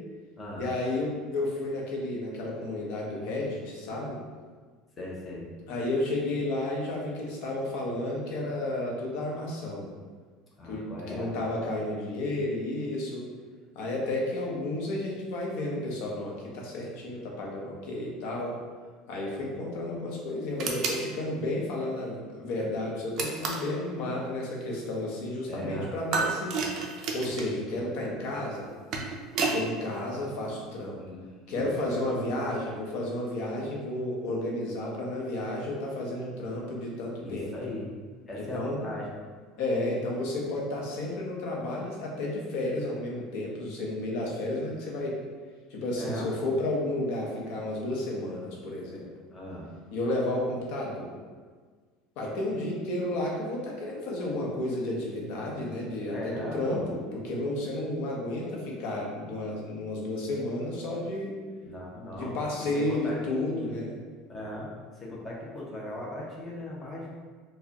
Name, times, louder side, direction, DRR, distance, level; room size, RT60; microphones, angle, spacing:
voice 1, 0.6-4.2 5.7-9.9 10.6-13.2 13.7-18.6 19.1-28.7 29.5-31.0 31.5-37.5 38.3-38.8 39.6-45.2 45.7-49.0 49.9-51.1 52.2-61.3 62.1-63.9, left 1 dB, 55° left, -2 dB, 0.8 m, -32 dB
voice 2, 5.0-5.5 10.6-11.5 25.5-25.9 31.0-31.7 32.0-32.3 37.2-37.9 38.3-39.1 46.0-46.5 49.3-49.7 56.1-56.9 61.6-62.4 62.7-63.8 64.3-64.7 64.9-67.1, left 1 dB, 15° left, -4 dB, 0.6 m, -38 dB
sound 1, 20.6-21.0 23.2-23.7 26.1-27.5 28.6-29.6, right 4 dB, 35° right, 0.4 m, -30 dB
4.6 x 2.1 x 2.8 m, 1.5 s
cardioid pair, 175°, 0 cm